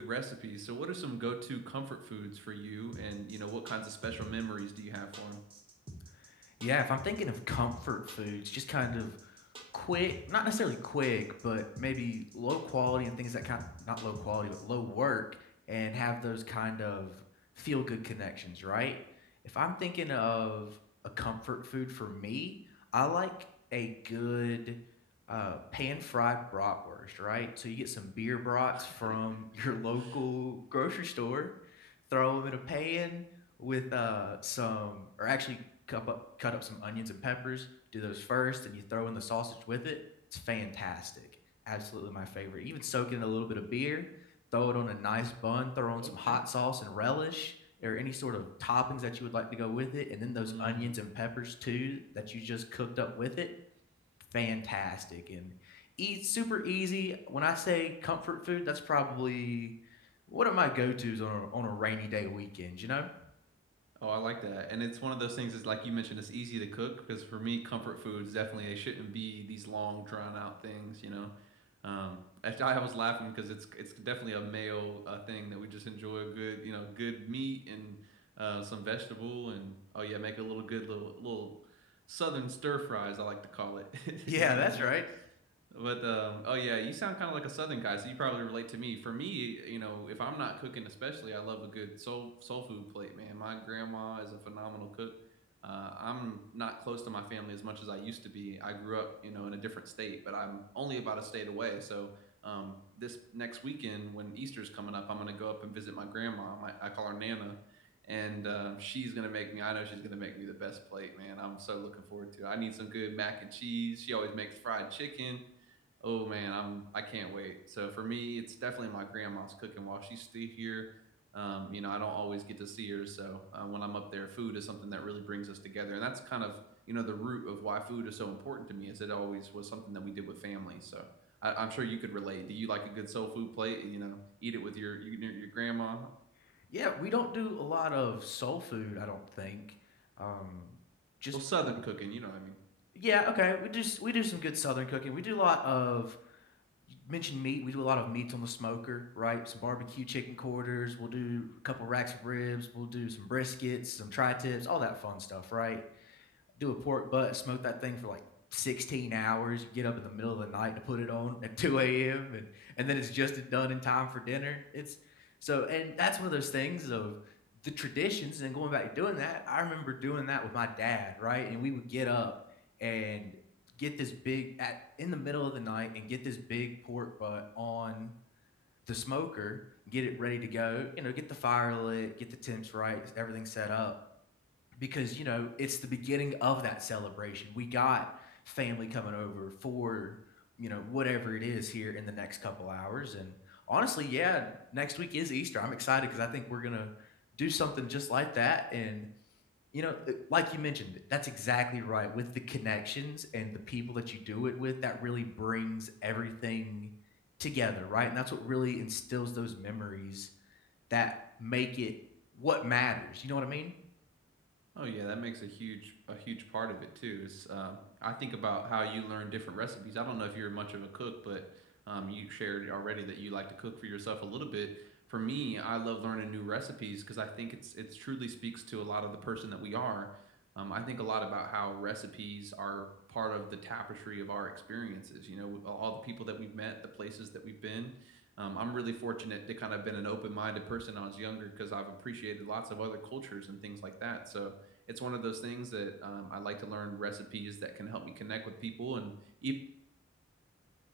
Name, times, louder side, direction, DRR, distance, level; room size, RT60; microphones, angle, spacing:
voice 1, 0.0-5.4 28.7-29.1 30.0-30.2 46.0-46.4 50.4-50.9 64.0-71.3 71.8-72.2 72.4-78.0 78.4-81.5 82.1-84.9 85.7-95.1 95.6-102.1 102.4-107.6 108.1-115.4 116.0-120.8 121.3-126.5 126.9-131.1 131.4-136.1 141.3-142.6 214.8-230.1 230.6-244.5 245.0-249.1 249.4-249.5, right 5 dB, 85° right, 9 dB, 0.4 m, -39 dB
sound 1, 2.9-14.6, right 1 dB, 30° right, 0.5 m, -47 dB
voice 2, 6.6-9.3 9.7-15.2 15.7-17.2 17.6-19.0 19.4-20.7 21.2-22.6 22.9-23.3 23.7-24.8 25.3-33.2 33.6-35.6 35.9-37.7 37.9-40.0 40.3-41.3 41.7-44.1 44.5-47.5 47.8-53.5 54.3-59.7 60.3-63.1 84.3-85.0 136.7-139.6 140.2-140.7 141.2-141.4 143.0-146.2 146.9-156.2 156.6-158.2 158.5-165.0 165.4-167.1 167.6-172.3 172.8-173.4 173.8-178.1 178.9-179.6 179.9-183.9 184.8-190.2 190.6-196.9 197.4-199.1 199.7-206.9 207.4-210.3 210.9-211.1 211.4-211.9 212.3-213.7, left 5 dB, 55° left, 10 dB, 0.3 m, -34 dB
3.6 x 2.9 x 3.8 m, 0.73 s
head